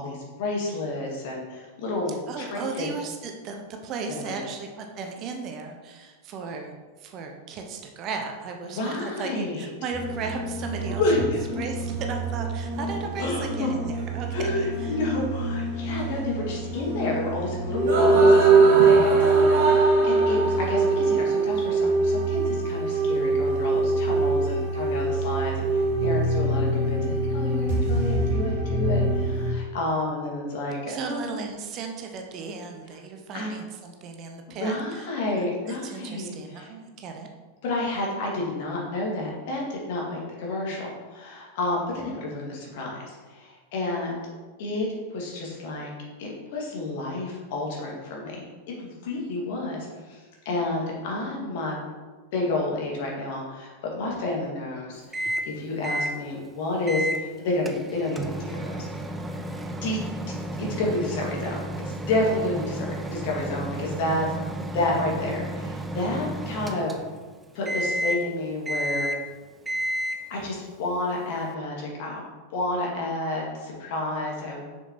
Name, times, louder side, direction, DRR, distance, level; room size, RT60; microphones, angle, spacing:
voice 1, 0.0-2.9 4.1-4.3 8.6-9.7 10.9-11.6 13.2-13.7 14.3-31.3 33.3-33.6 34.6-36.7 37.6-44.2 44.6-45.9 46.2-51.8 52.3-58.9 59.8-60.0 60.3-64.3 64.7-66.9 67.5-69.1 70.3-72.2 72.5-74.7, left 2 dB, 50° left, -2 dB, 1.9 m, -30 dB
voice 2, 2.3-6.7 7.0-11.0 11.6-15.0 30.9-35.0 35.3-35.4 35.8-37.3, right 4 dB, 35° right, 4 dB, 0.8 m, -35 dB
sound 1, 9.9-29.5, right 3 dB, 55° right, 2.2 m, -23 dB
Microwave oven, 55.1-55.5 55.8-56.2 56.9-57.2 57.7-67.3 67.7-68.3 68.7-69.3 69.7-70.3, right 1 dB, 10° right, 0.5 m, -32 dB
6.9 x 6.3 x 3.0 m, 1.3 s
figure-of-eight pair, 90°, 0 cm